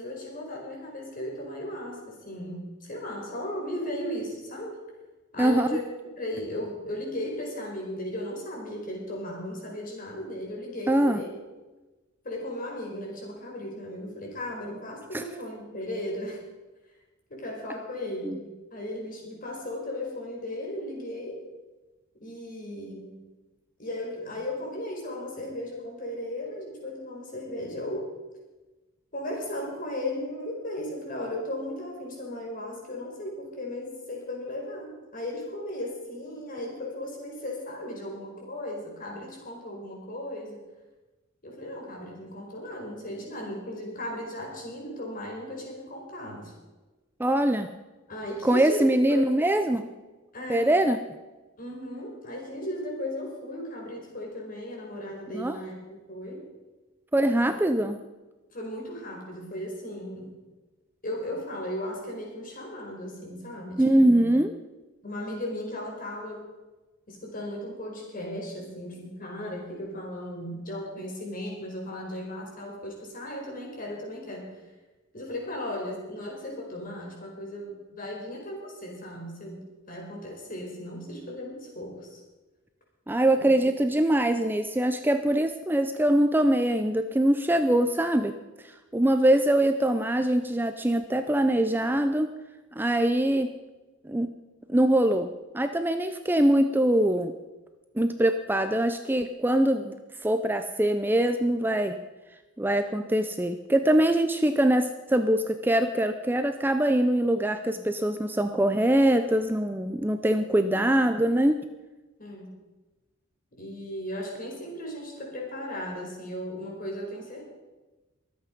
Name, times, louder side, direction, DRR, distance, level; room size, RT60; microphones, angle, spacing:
voice 1, 0.0-4.8 5.3-5.8 6.2-11.3 12.2-16.4 17.3-21.4 22.2-23.1 23.8-28.1 29.1-40.6 41.4-46.5 48.1-49.3 50.3-50.8 51.6-56.5 57.4-57.5 58.5-60.3 61.0-64.2 65.0-66.4 67.1-74.4 75.1-82.2 83.3-83.5 107.7-107.8 110.6-110.8 112.2-112.5 113.5-117.4, left 1 dB, 45° left, 0 dB, 4.6 m, -36 dB
voice 2, 5.4-5.7 10.9-11.2 15.1-15.2 18.2-18.4 47.2-47.7 48.4-49.8 50.5-51.0 55.3-55.6 57.1-58.0 63.8-64.5 83.1-88.3 88.9-92.3 92.8-93.5 94.0-94.3 94.7-95.3 95.5-97.3 97.9-99.9 100.2-102.0 102.6-111.6, right 1 dB, 10° right, 8 dB, 0.5 m, -23 dB
23.0 x 8.4 x 5.1 m, 1.2 s
head